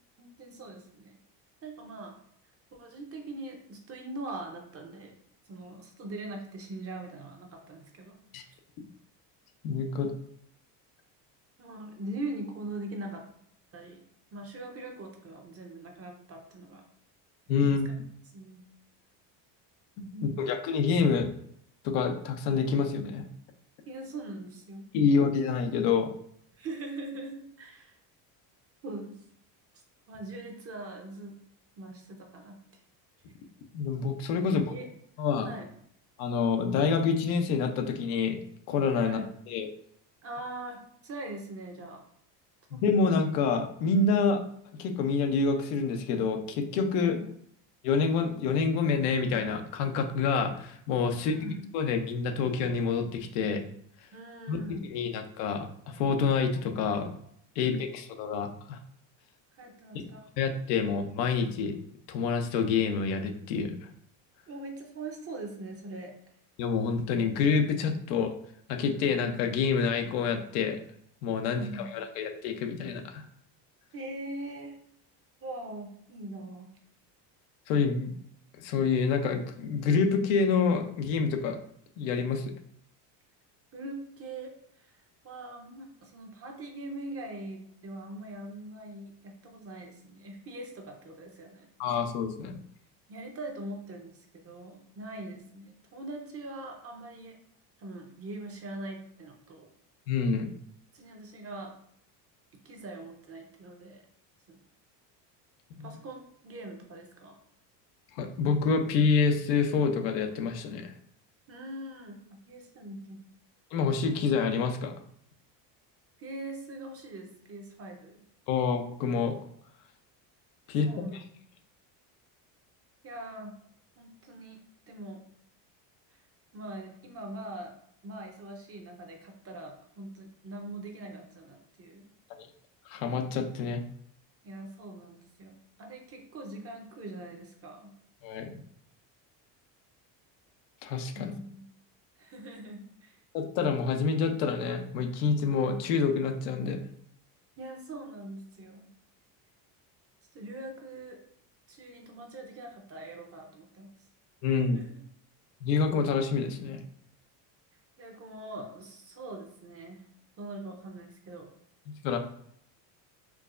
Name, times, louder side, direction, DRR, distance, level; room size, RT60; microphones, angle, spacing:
voice 1, 0.2-1.2 1.6-2.1 2.7-5.1 5.5-8.5 9.9-10.1 11.6-13.2 13.7-14.0 14.3-16.8 17.8-17.9 18.3-18.6 20.1-20.4 23.9-24.8 26.6-28.0 28.8-29.2 30.1-31.4 31.8-32.6 34.4-34.9 35.4-35.7 39.0-39.3 40.2-42.0 42.7-42.8 47.0-47.3 51.1-51.7 54.1-54.9 57.6-57.9 59.6-60.3 64.5-66.1 71.4-71.9 73.9-74.8 75.4-76.7 83.7-85.0 85.2-91.7 93.1-97.4 97.8-99.7 100.9-101.7 102.6-104.0 105.8-107.4 111.5-113.2 116.2-118.2 120.8-121.2 123.0-123.5 124.0-124.6 124.9-125.2 126.5-127.7 128.0-132.1 134.4-135.5 135.8-137.9 141.1-141.6 142.2-143.2 147.6-148.9 150.3-151.2 151.7-153.9 154.5-155.0 158.0-160.0 160.4-161.5, right 2 dB, 30° right, 2 dB, 0.7 m, -42 dB
voice 2, 9.6-10.1 17.5-17.9 20.0-20.1 20.4-21.3 21.8-23.2 24.9-26.1 33.7-34.6 35.2-35.5 36.2-38.4 38.7-39.2 39.5-39.7 42.7-44.4 44.8-47.2 47.8-51.3 51.7-53.6 54.5-57.1 57.6-58.8 59.9-60.0 60.4-61.8 62.1-63.8 66.6-68.3 68.7-70.8 71.2-73.2 77.7-78.1 78.6-81.6 82.0-82.5 91.8-92.6 100.1-100.5 105.8-105.9 108.1-110.9 113.7-114.9 118.5-119.4 120.7-120.9 132.3-132.5 132.9-133.8 138.2-138.6 140.8-141.3 143.3-146.8 154.4-154.8 155.6-156.8 162.0-162.2, left 5 dB, 80° left, 5 dB, 0.7 m, -27 dB
4.6 x 2.0 x 2.4 m, 0.69 s
supercardioid pair, 105°, 48 cm